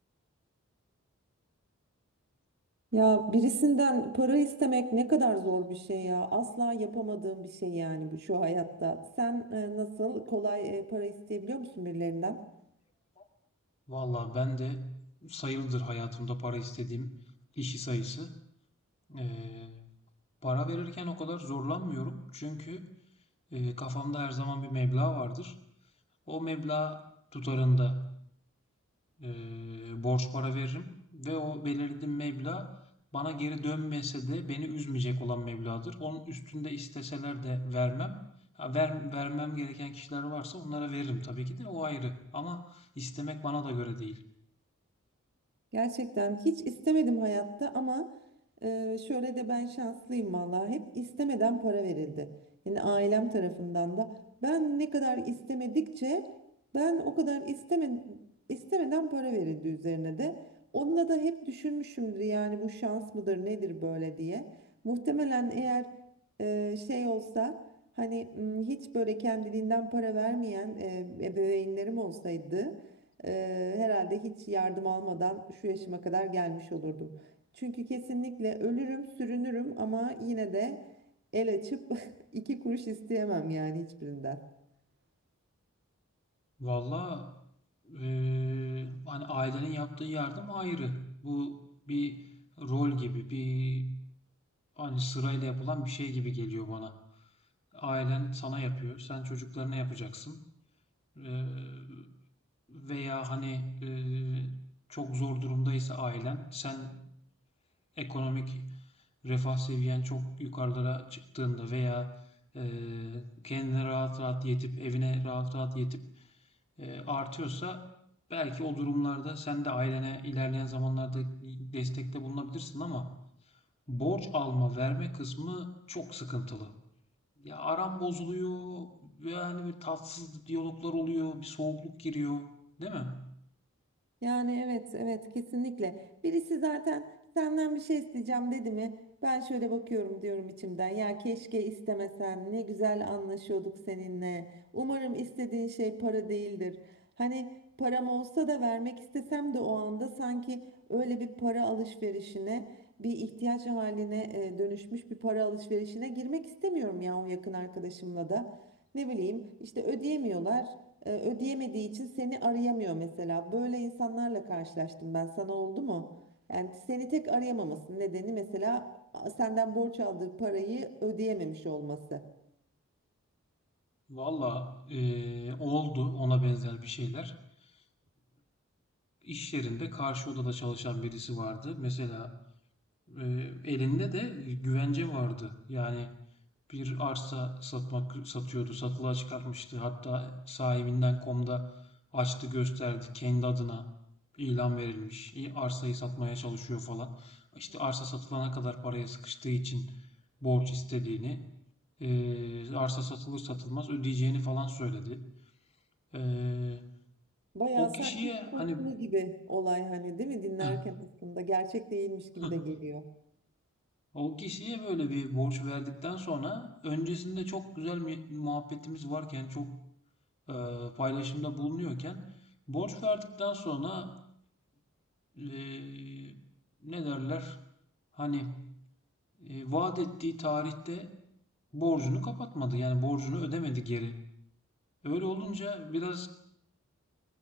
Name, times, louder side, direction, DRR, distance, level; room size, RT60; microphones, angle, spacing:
voice 1, 2.9-12.4 45.7-48.1 48.6-52.3 52.7-54.1 54.4-56.3 56.7-58.2 58.5-60.4 60.7-64.5 64.8-65.9 66.4-67.6 68.0-72.8 73.2-77.1 77.6-80.8 81.3-84.4 134.2-137.1 137.4-139.0 139.2-144.5 144.7-146.8 147.2-147.5 147.8-150.6 150.9-152.7 153.0-158.5 158.9-160.7 161.0-166.1 166.5-168.8 169.1-172.2 197.7-197.8 207.5-213.0, right 2 dB, 45° right, 7 dB, 1.9 m, -32 dB
voice 2, 13.9-14.9 15.2-17.2 17.6-18.3 19.1-19.9 20.4-22.9 23.5-25.5 26.3-27.0 27.3-28.2 29.2-32.7 33.1-38.2 38.6-44.2 86.6-87.3 87.9-91.6 91.9-92.3 92.6-93.9 94.8-96.9 97.7-100.4 101.2-102.1 102.7-104.5 104.9-107.0 108.0-108.7 109.2-112.1 112.5-116.0 116.8-117.8 118.3-123.1 123.9-126.7 127.4-132.5 132.8-133.3 174.1-177.3 179.2-182.3 183.1-186.1 186.7-191.7 192.1-193.9 194.4-199.9 200.4-201.4 202.0-205.3 206.1-206.9 207.8-208.8 210.6-210.9 212.4-212.5 214.1-219.7 220.5-222.2 222.7-224.1 225.4-226.4 226.8-227.6 228.2-228.7 229.4-231.1 231.7-234.1 235.0-236.3, left 1 dB, 30° left, 6 dB, 2.2 m, -34 dB
23.5 x 22.5 x 7.9 m, 0.70 s
head